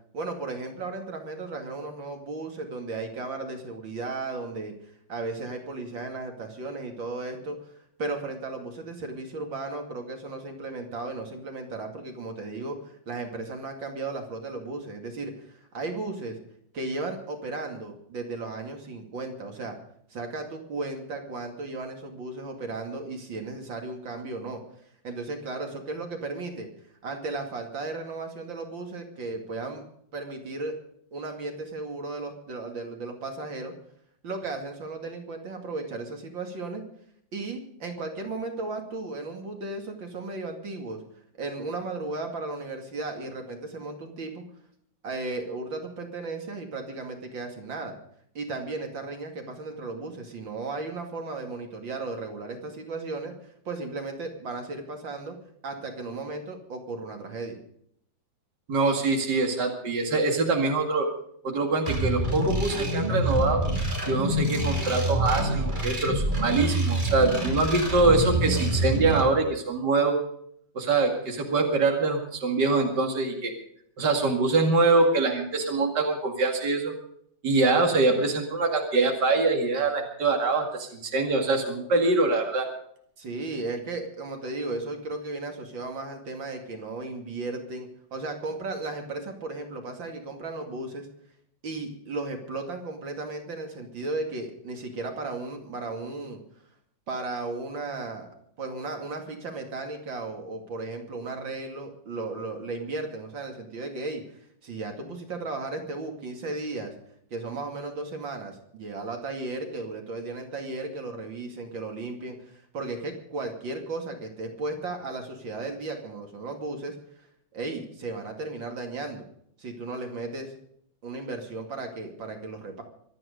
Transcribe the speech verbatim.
Bueno, por ejemplo, ahora en Transmetro trajeron unos nuevos buses donde hay cámaras de seguridad, donde a veces hay policías en las estaciones y todo esto, pero frente a los buses de servicio urbano, creo que eso no se ha implementado y no se implementará porque, como te digo, las empresas no han cambiado la flota de los buses. Es decir, hay buses que llevan operando desde los años cincuenta, o sea, saca tu cuenta cuánto llevan esos buses operando y si es necesario un cambio o no. Entonces, claro, ¿eso qué es lo que permite? Ante la falta de renovación de los buses que puedan permitir un ambiente seguro de los, de los, de los, de los pasajeros, lo que hacen son los delincuentes aprovechar esas situaciones y en cualquier momento vas tú en un bus de esos que son medio antiguos, en una madrugada para la universidad y de repente se monta un tipo, eh, hurta tus pertenencias y prácticamente quedas sin nada. Y también estas riñas que pasan dentro de los buses, si no hay una forma de monitorear o de regular estas situaciones, pues simplemente van a seguir pasando hasta que en un momento ocurra una tragedia. No, sí, sí, exacto. Y ese, ese también es otro, otro cuento, y que los pocos buses que han renovado, yo no sé qué contratos hacen, pero son malísimos. O sea, tú no has visto esos que se incendian ahora y que son nuevos. O sea, ¿qué se puede esperar de los que son viejos entonces y que, o sea, son buses nuevos que la gente se monta con confianza y eso? Y ya, o sea, ya presenta una cantidad de fallas y deja a la gente varado hasta se incendia, o sea, es un peligro, la verdad. Sí, es que, como te digo, eso creo que viene asociado más al tema de que no invierten, o sea, compran, las empresas, por ejemplo, pasa que compran los buses y los explotan completamente en el sentido de que ni siquiera para un, para un, para una, pues una, una ficha mecánica o, o, por ejemplo, un arreglo, lo, lo- le invierten, o sea, en el sentido de que, hey, si ya tú pusiste a trabajar este bus quince días, que son más o menos dos semanas, llévalo a taller, que dure todo el día en el taller, que lo revisen, que lo limpien, porque es que cualquier cosa que esté expuesta a la suciedad del día, como lo son los buses, ey, se van a terminar dañando si tú no les metes una inversión para que, para que los repa-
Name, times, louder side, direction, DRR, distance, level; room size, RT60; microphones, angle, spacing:
voice 1, 0.1-4.7 5.1-16.4 16.7-19.8 20.1-24.6 25.0-26.7 27.0-29.8 30.1-30.8 31.1-33.7 34.2-36.8 37.3-41.0 41.4-44.4 45.0-48.0 48.3-53.3 53.6-55.4 55.6-57.6 83.2-91.1 91.6-96.4 97.1-98.3 98.6-107.0 107.3-117.0 117.5-119.2 119.6-120.5 121.0-122.8, right 3 dB, 80° right, 4 dB, 3.2 m, -35 dB
voice 2, 58.7-61.1 61.4-63.6 64.1-70.2 70.7-73.5 74.0-76.9 77.4-82.7, right 3 dB, 65° right, 2 dB, 2.8 m, -24 dB
Filthy Reese Resample, 61.9-69.2, right 1 dB, 25° right, 3.1 m, -26 dB
25.0 x 9.2 x 5.1 m, 0.68 s
omnidirectional pair, 2.0 m